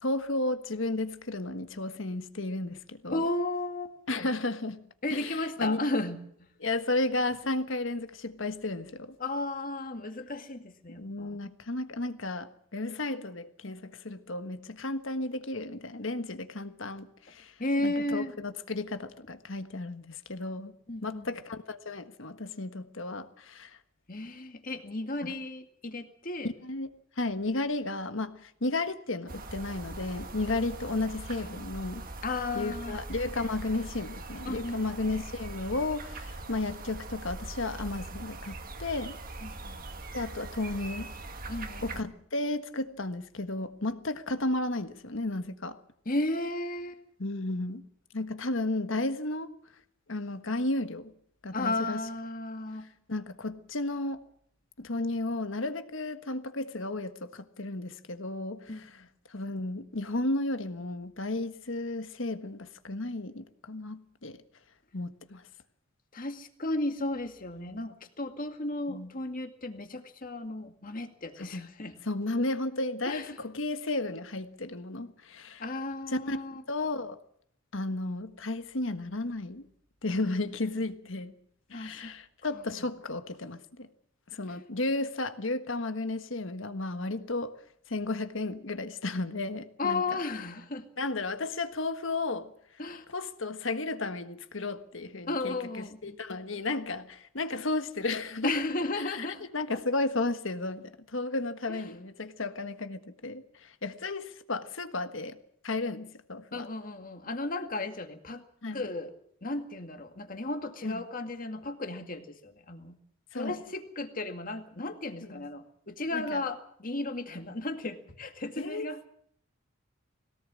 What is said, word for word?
豆腐を自分で作るのに挑戦しているんですけど、おー。え、できましまあ、た？ にいや、それがさんかい連続失敗してるんですよ。ああ、難しいですね、やっぱ。なかなか、なんか、ウェブサイトで検索するとめっちゃ簡単にできるみたいな、レンジで簡単、へなんか豆腐え。の作り方とか書いてあるんですけど、うんうん。全く簡単じゃないですね、私にとっては。えー、え、にがり入れて、にがり、はい、にがりが、まあ、にがりっていうのは売ってないので、にがりと同じ成分の硫化、あ硫化マグネシウムですね。あ、うんうん。硫化マグネシウムを、まあ、薬局とか、私はアマゾンで買って、で、あとは豆乳を買って作ったんですけど、全く固まらないんですよね、なぜか。ええ。うん。なんか多分、大豆の、あの含有量が大事らしく、あなんかこっちの豆乳をなるべくタンパク質が多いやつを買ってるんですけど、あー、うん。多分日本のよりも大豆成分が少ないのかなって思ってます。確かにそうですよね。なんかきっとお豆腐のうん、豆乳ってめちゃくちゃあの豆ってやつですよそうそう。ね。そう、豆、本当に大豆固形成分が入ってるものあじゃないあ、と、あの、大豆にはならないっていうのに気づいて、あ、そっちょっとショか。ックを受けてますね。その硫酸、硫化マグネシウムがまあ割とせんごひゃくえんぐらいしたので、なんあか、なんだろう、私は豆腐をコストを下げるために作ろうっていうふうあ、うに計画していん。たのに、なんか、なんか損してる。なんかすごい損してるぞみたいな。豆腐のためにめちゃくちゃお金かけてて。いや、普通にスーパー、スーパーで買えるんですよ、豆腐は。うんうんうんうん。あのなんかあれですよね、パッはい。ク、なんて言うんだろう。なんか日本と違うはい。感じであのパックに入ってるやつですよね。あの、プラスチそう。ックってよりもなん、なんて言うんですかね、あうん。の、内側なんか、が銀色みたいな、なんていう、説明えが。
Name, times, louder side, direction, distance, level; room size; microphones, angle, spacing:
voice 1, 0.0-3.3 4.1-4.8 5.1-5.8 6.6-9.1 11.0-20.7 21.0-23.8 25.2-25.3 26.4-26.9 27.2-32.1 32.5-39.2 40.1-41.1 41.8-45.8 47.2-47.9 48.1-49.6 50.1-51.1 51.4-52.1 53.1-54.2 54.8-59.0 59.3-64.4 64.9-65.5 68.9-69.1 71.4-71.7 72.0-75.7 76.1-76.4 76.7-77.2 77.7-79.7 80.0-81.3 81.7-83.9 84.3-87.6 87.9-90.2 91.0-92.5 93.1-98.6 98.9-99.3 99.5-105.4 105.6-106.7 108.6-108.9 110.8-111.1 113.3-113.6 115.2-115.5 116.1-116.5 117.3-117.5 118.6-119.1, left 2 dB, 65° left, 1.5 m, -33 dB
voice 2, 3.1-4.3 5.0-6.2 9.2-11.4 17.6-18.3 20.9-21.3 24.1-26.5 32.2-33.0 34.4-35.2 39.4-39.8 41.5-42.0 46.1-47.0 51.5-52.9 58.7-59.1 66.1-71.9 73.1-73.3 75.6-76.6 81.7-82.1 82.5-82.6 89.8-90.9 92.8-93.0 95.3-96.2 98.4-99.5 101.7-101.8 106.5-108.4 108.7-109.1 109.4-112.9 113.3-119.0, left 2 dB, 40° left, 2.1 m, -34 dB
sound 1, 29.3-42.0, right 2 dB, 40° right, 1.6 m, -41 dB
21.5 x 18.0 x 7.6 m
head